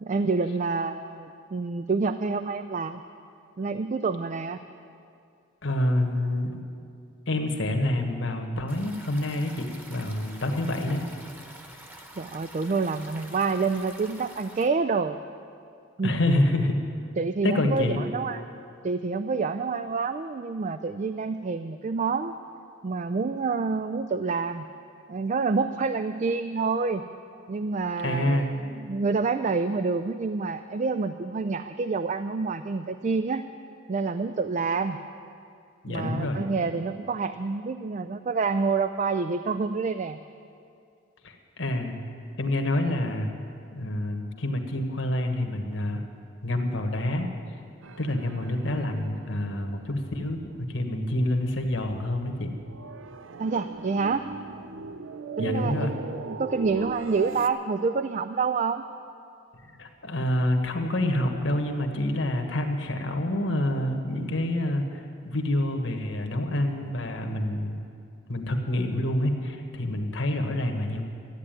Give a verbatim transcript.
Em dự định là ừm, chủ nhật hay hôm nay em làm? Hôm nay cũng cuối tuần rồi nè. Ờ, em sẽ làm vào tối hôm nay á chị, vào tối thứ bảy á. Trời ơi, tưởng đâu làm ngày mai lên ra kiếm cách ăn ké đồ. Ừ. Chị thì Thế không còn có chị? giỏi nấu ăn. Chị thì không có giỏi nấu ăn lắm, nhưng mà tự nhiên đang thèm một cái món mà muốn ờ, muốn tự làm. Ờ, đó là món khoai lang chiên thôi. Nhưng mà À, người ta bán đầy ở ngoài đường á, nhưng mà em biết không, mình cũng hơi ngại cái dầu ăn ở ngoài khi người ta chiên á, nên là muốn tự làm. dạ đúng Mà rồi. tay nghề thì nó cũng có hạn, không biết là nó có ra ngô ra khoai gì hay không nữa đây nè. À, em nghe nói là ờ, khi mà chiên khoai lang thì mình ờ, ngâm vào đá, tức là ngâm vào nước đá lạnh ờ, một chút xíu, khi mình chiên lên sẽ giòn hơn đó chị. À, dạ vậy hả? Tính Dạ ra đúng rồi. em có kinh nghiệm nấu ăn dữ ta, hồi xưa có đi học đâu không? Ờ, không có đi học đâu, nhưng mà chỉ là tham khảo ờ, những cái ờ, video về nấu ăn và mình mình thực nghiệm luôn ấy, thì mình thấy rõ ràng là như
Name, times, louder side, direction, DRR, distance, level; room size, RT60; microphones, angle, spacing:
voice 1, 0.0-3.0 3.6-4.6 12.2-15.2 16.0-16.2 17.2-18.4 18.8-22.3 22.8-24.7 25.1-27.0 27.5-33.5 33.9-35.0 35.9-40.2 53.4-54.3 55.4-58.8, right 4 dB, 35° right, 10 dB, 0.4 m, -28 dB
voice 2, 5.6-6.6 7.3-11.1 16.0-16.8 17.4-18.0 28.0-28.6 35.8-36.4 41.2-42.0 42.4-43.3 43.7-46.0 46.4-47.3 48.0-52.5 55.4-55.9 59.5-67.9 68.3-71.0, left 1 dB, 65° left, 4 dB, 1.5 m, -27 dB
Stream, 8.7-14.7, right 1 dB, 10° right, 1.1 m, -47 dB
sound 1, 47.8-50.6 50.9-57.5, right 4 dB, 85° right, 0.6 m, -40 dB
13.5 x 9.6 x 9.1 m, 2.4 s
head